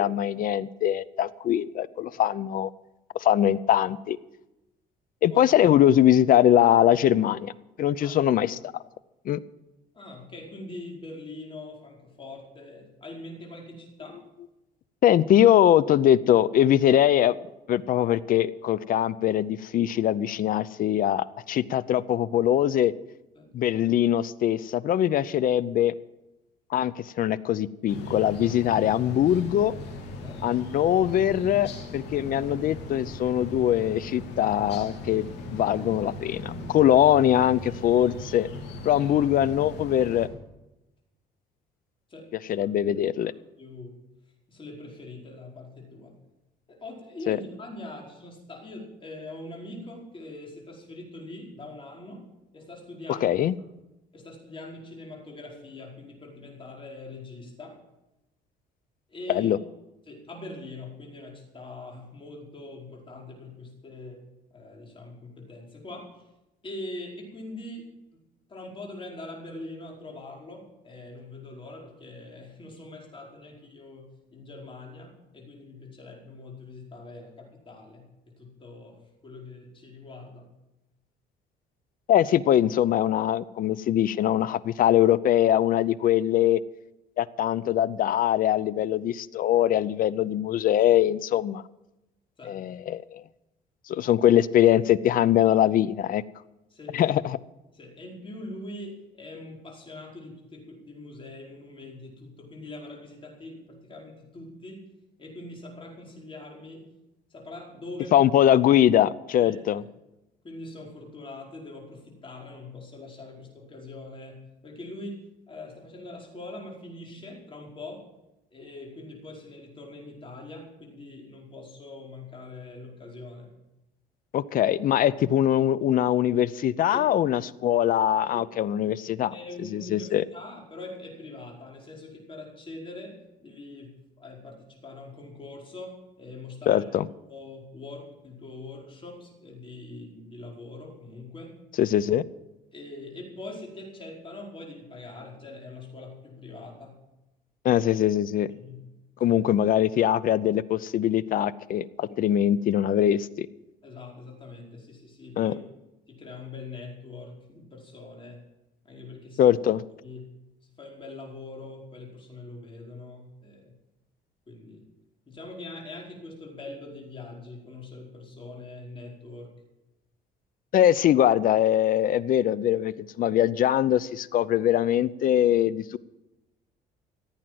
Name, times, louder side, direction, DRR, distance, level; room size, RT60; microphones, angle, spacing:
voice 1, 0.0-2.7 3.1-4.2 5.2-7.5 7.8-8.6 9.3-9.4 15.0-17.3 17.7-22.9 23.5-25.9 26.7-29.7 30.4-38.5 38.8-40.3 42.5-43.3 47.3-47.4 53.1-53.6 59.3-59.6 82.1-86.6 87.2-91.6 92.4-93.2 93.9-96.2 96.9-97.4 108.1-109.8 124.3-129.3 129.7-130.2 136.7-137.1 141.8-142.2 147.6-148.5 149.2-153.5 155.4-155.5 159.4-159.8 170.7-176.0, left 11 dB, 55° left, 19 dB, 0.6 m, -22 dB
voice 2, 9.9-14.2 23.3-23.5 30.2-30.6 42.1-42.3 42.6-42.7 43.3-43.9 44.5-46.1 46.7-52.2 52.5-53.3 54.1-57.7 59.1-59.5 60.1-64.2 64.5-66.1 66.6-67.9 68.1-68.2 68.5-80.5 92.4-92.6 96.7-97.0 97.7-104.8 105.2-106.8 107.3-108.1 109.4-109.8 110.4-115.2 115.5-118.0 118.5-123.5 126.9-127.0 128.3-128.5 129.3-133.1 133.4-136.9 137.3-141.5 142.7-147.0 148.6-148.9 149.2-149.4 153.8-155.6 156.1-158.4 158.8-159.5 160.0-160.3 160.8-163.7 164.5-164.8 165.3-169.5, left 2 dB, 30° left, -1 dB, 4.9 m, -42 dB
sound 1, 27.9-40.3, left 2 dB, 85° left, 2.8 m, -38 dB
15.5 x 9.0 x 7.9 m, 0.96 s
cardioid pair, 110°, 17 cm